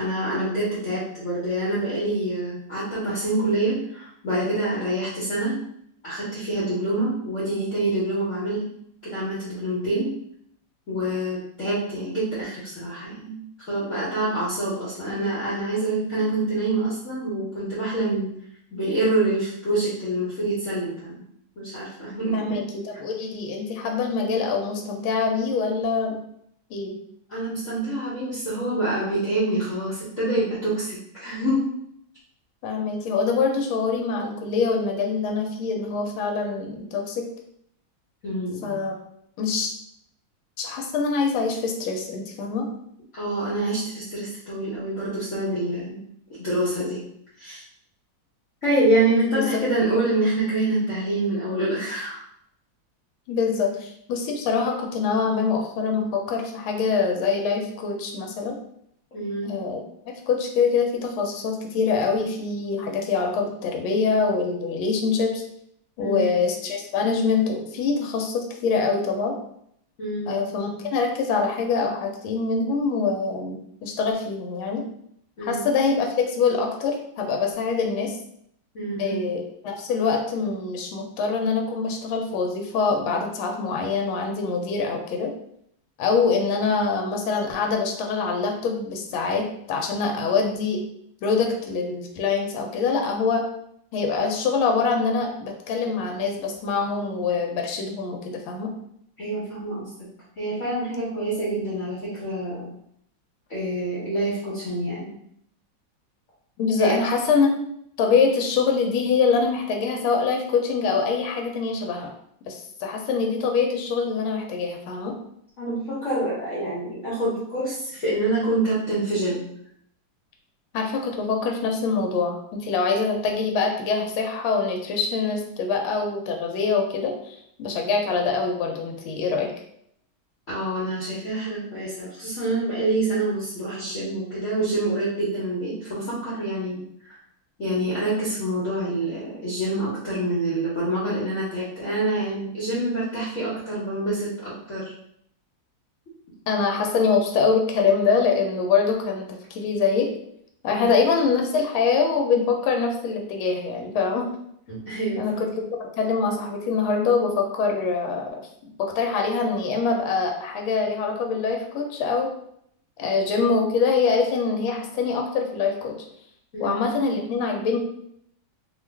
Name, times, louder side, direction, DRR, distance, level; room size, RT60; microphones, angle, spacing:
voice 1, 0.0-5.5 6.0-8.7 9.0-10.1 10.9-13.4 13.7-18.3 18.7-21.2 21.6-22.5 27.3-31.7 38.2-38.9 43.1-46.0 46.3-47.0 47.4-47.6 48.6-52.2 59.1-59.5 66.0-66.3 70.0-70.3 75.4-75.6 78.7-79.2 99.2-99.9 100.4-102.7 103.5-105.1 106.8-107.0 115.6-119.4 130.5-136.8 137.1-137.2 137.6-144.9 150.7-150.9 154.7-155.4 166.5-166.8, right 1 dB, 50° left, -7 dB, 1.0 m, -26 dB
voice 2, 22.3-26.2 26.7-27.0 32.6-37.2 38.6-38.9 39.4-39.7 40.6-42.7 49.3-49.6 53.3-58.6 59.4-65.4 66.0-69.3 70.3-74.8 75.4-78.2 79.0-85.3 86.0-90.8 91.2-93.4 93.9-98.7 106.6-107.7 108.0-112.1 112.5-115.1 120.7-129.5 146.5-149.2 149.5-150.1 150.6-154.3 155.2-155.5 155.8-158.4 158.8-162.3 163.0-165.9 166.6-167.8, left 5 dB, 85° left, 2 dB, 1.4 m, -24 dB
3.2 x 2.3 x 3.3 m, 0.70 s
omnidirectional pair, 2.2 m